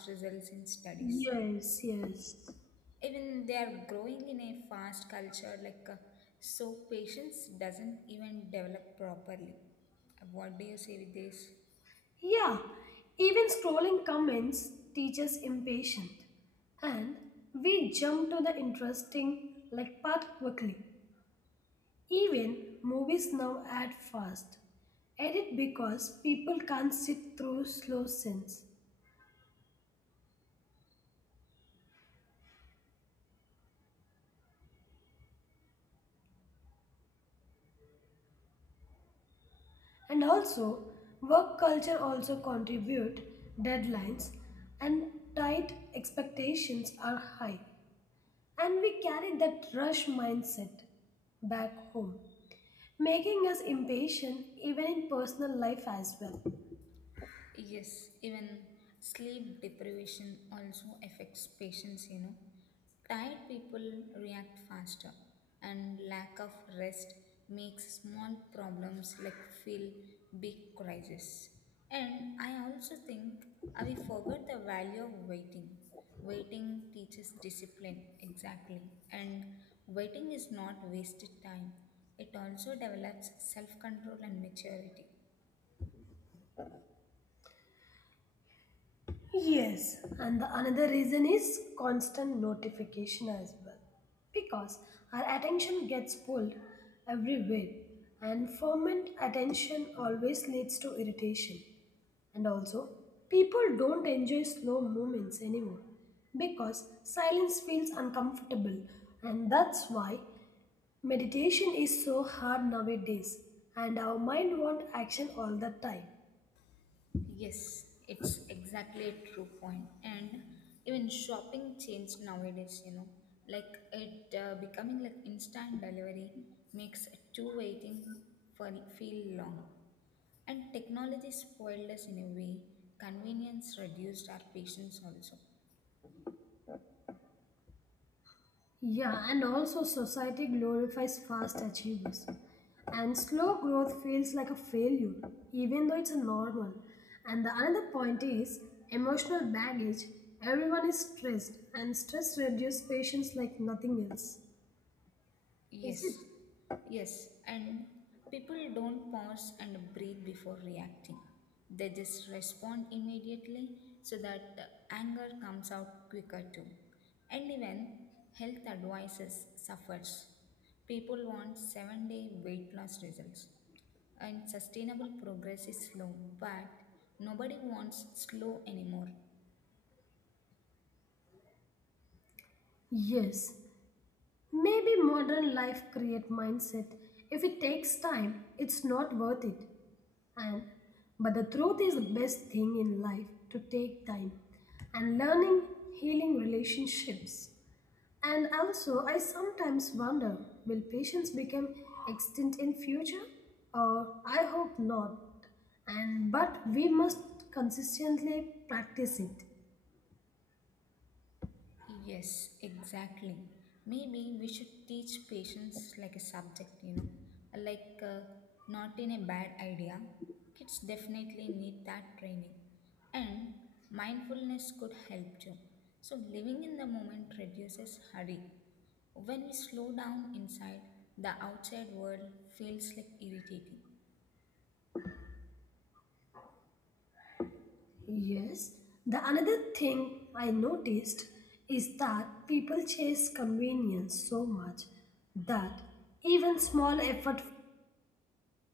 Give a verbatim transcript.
results in studies. Yes, yes. Even they are growing in a fast culture, like uh, so patience doesn't even develop properly. What do you say with this? Yeah, even scrolling comments teaches impatient, and we jump to the interesting like part quickly. Even movies now add fast. Edit because people can't sit through slow scenes. And also, work culture also contribute deadlines and tight expectations are high. And we carry that rush mindset back home, making us impatient even in personal life as well. Yes, even sleep deprivation also affects patients, you know. Tired people react faster, and lack of rest makes small problems like feel big crisis. And I also think uh, we forgot the value of waiting. Waiting teaches discipline, exactly. And waiting is not wasted time, it also develops self control and maturity. Yes, and the another reason is constant notification as well. Because our attention gets pulled everywhere and ferment attention always leads to irritation. And also, people don't enjoy slow moments anymore because silence feels uncomfortable, and that's why meditation is so hard nowadays and our mind wants action all the time. Yes, it's exactly a true point. And even shopping changed nowadays, you know, like it uh, becoming like instant delivery makes two waiting for feel long. And technology spoiled us in a way, convenience reduced our patience also. Yeah, and also society glorifies fast achievers. And slow growth feels like a failure, even though it's a normal. And the another point is emotional baggage. Everyone is stressed, and stress reduces patience like nothing else. Is Yes, it? yes, and people don't pause and breathe before reacting. They just respond immediately so that uh, anger comes out quicker too. And even health advices suffers. People want seven day weight loss results. And sustainable progress is slow, but nobody wants slow anymore. Yes. Maybe modern life create mindset. If it takes time, it's not worth it. And but the truth is the best thing in life to take time and learning healing relationships. And also I sometimes wonder will patience become extinct in future or I hope not. And but we must consistently practice it. Yes, exactly. Maybe we should teach patience like a subject, you know, like uh, not in a bad idea. Kids definitely need that training. And mindfulness could help too. So, living in the moment reduces hurry. When we slow down inside, the outside world feels like irritating. Yes. The another thing I noticed is that people chase convenience so much that even small effort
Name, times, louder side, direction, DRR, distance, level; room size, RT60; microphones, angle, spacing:
voice 1, 0.0-1.2 3.0-9.5 10.2-11.5 57.1-62.4 63.1-65.2 65.6-67.1 67.5-71.5 71.9-73.5 73.7-75.8 76.2-81.8 82.2-85.1 117.3-123.1 123.5-126.3 126.7-128.2 128.6-129.8 130.5-132.6 133.0-135.4 155.7-156.2 156.8-157.9 158.3-161.3 161.7-163.7 164.0-166.8 167.3-170.3 170.9-173.5 174.2-176.7 177.2-179.1 211.9-213.6 213.9-217.1 217.5-218.3 218.7-220.1 220.6-222.6 223.1-223.5 223.9-225.6 226.0-228.5 229.2-230.9 231.2-233.8, left 11 dB, 85° left, 11 dB, 1.7 m, -44 dB
voice 2, 1.0-2.3 12.2-14.7 14.9-16.1 16.8-17.2 17.5-19.4 19.7-20.8 22.1-24.4 25.2-28.6 40.0-40.8 41.2-43.2 43.6-47.6 48.6-50.7 51.4-52.2 52.8-56.6 57.2-57.3 73.6-73.7 74.3-74.4 76.2-76.3 85.8-85.9 86.6-86.8 89.1-93.8 94.3-96.8 97.1-97.7 98.2-101.6 102.3-102.9 103.3-105.8 106.3-108.9 109.2-110.2 111.0-113.3 113.8-116.1 117.1-117.3 118.2-118.3 126.4-126.5 136.3-136.4 136.7-136.8 137.1-137.2 138.8-142.4 142.9-146.8 147.1-148.6 148.9-150.1 150.4-154.3 155.8-156.1 156.7-156.8 182.9-183.5 184.5-186.9 187.3-189.6 190.4-190.6 191.2-194.4 194.9-195.7 195.9-197.5 198.2-203.3 203.7-205.1 205.9-207.2 207.5-209.3 211.8-212.0 217.0-217.1 234.9-235.3 236.3-236.5 237.2-237.5 238.0-238.7 239.1-241.3 241.7-244.9 245.3-245.8 246.2-247.5, left 3 dB, 20° left, 12 dB, 1.2 m, -34 dB
24.0 x 19.5 x 6.9 m, 1.1 s
cardioid pair, 110°, 17 cm